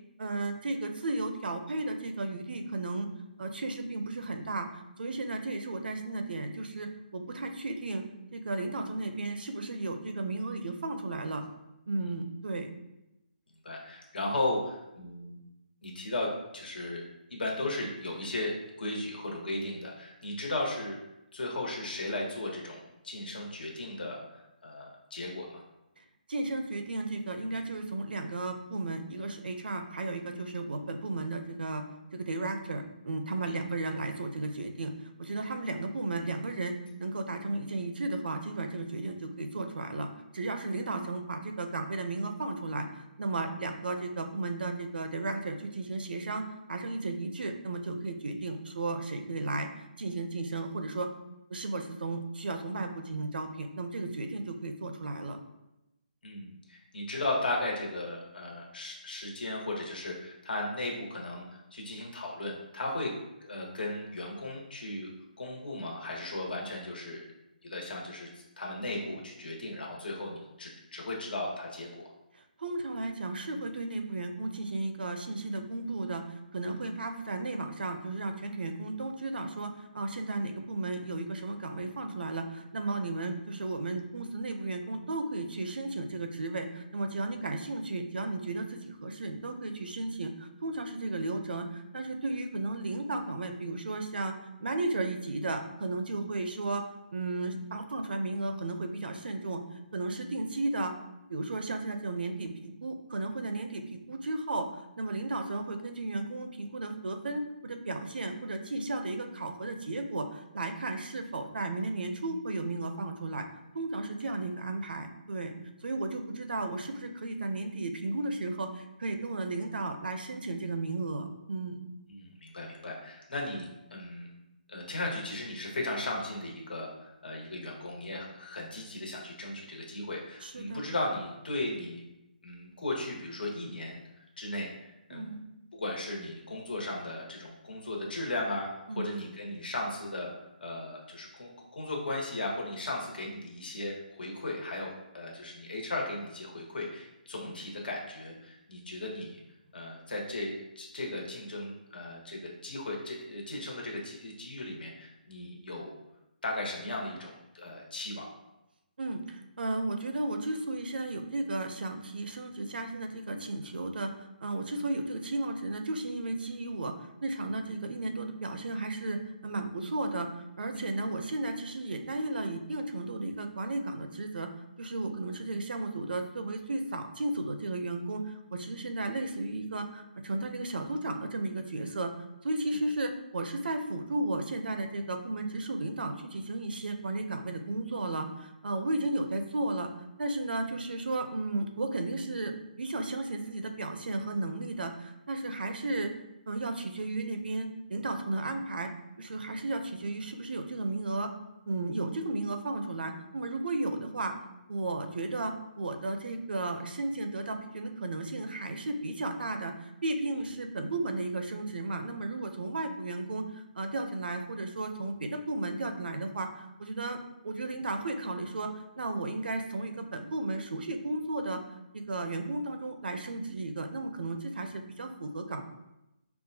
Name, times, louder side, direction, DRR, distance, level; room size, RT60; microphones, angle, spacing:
voice 1, 0.2-3.1 3.4-4.7 5.0-8.1 8.3-11.4 11.9-12.7 26.3-31.8 32.1-34.9 35.2-51.1 51.5-55.4 72.6-76.2 76.5-96.8 97.1-99.6 99.9-100.9 101.3-104.7 105.0-113.5 113.7-115.5 115.8-121.8 130.4-130.8 135.1-135.4 138.9-139.1 159.0-164.1 164.4-166.9 167.2-170.3 170.6-174.5 174.8-178.2 178.5-182.1 182.4-189.9 190.2-192.5 192.8-196.1 196.5-198.9 199.2-201.3 201.7-204.3 204.7-217.2 217.4-221.6 221.9-225.6, right 2 dB, 75° right, 6 dB, 0.6 m, -34 dB
voice 2, 13.6-15.4 15.8-17.0 17.3-21.0 21.3-25.6 33.4-33.6 56.2-61.4 61.7-63.1 63.4-65.1 65.4-67.2 67.6-72.1 76.7-76.8 83.0-83.1 114.2-114.3 122.1-124.3 124.7-132.0 132.4-134.0 134.4-135.3 135.7-138.7 138.9-149.4 149.7-156.0 156.4-158.3 170.7-170.9, left 2 dB, 75° left, -2 dB, 1.3 m, -36 dB
5.5 x 2.3 x 2.7 m, 0.92 s
hypercardioid pair, 170°, 5 cm